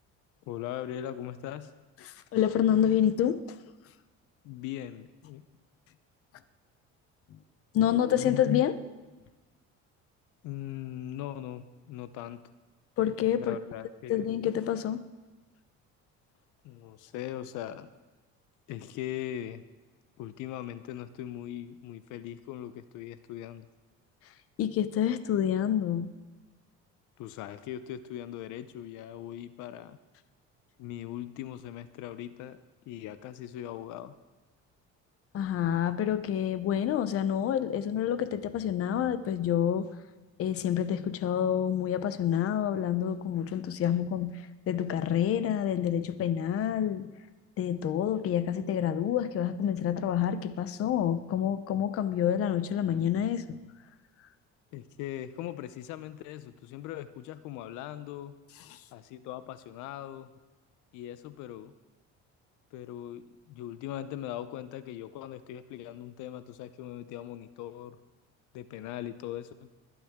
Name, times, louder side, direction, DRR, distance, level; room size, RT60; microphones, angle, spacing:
voice 1, 0.5-1.8 4.4-5.5 10.4-12.4 13.4-14.3 16.6-17.9 18.7-19.6 20.2-23.7 27.2-30.0 30.8-34.1 54.7-58.3 58.9-60.3 60.9-61.7 62.7-68.0 68.5-69.7, left 12 dB, 80° left, 13 dB, 0.7 m, -40 dB
voice 2, 2.1-3.4 7.7-8.8 13.0-13.6 14.1-15.1 24.6-26.1 35.3-39.9 40.4-47.1 47.6-53.6, left 9 dB, 50° left, 13 dB, 0.8 m, -28 dB
20.5 x 12.0 x 3.6 m, 1.2 s
cardioid pair, 125°, 30 cm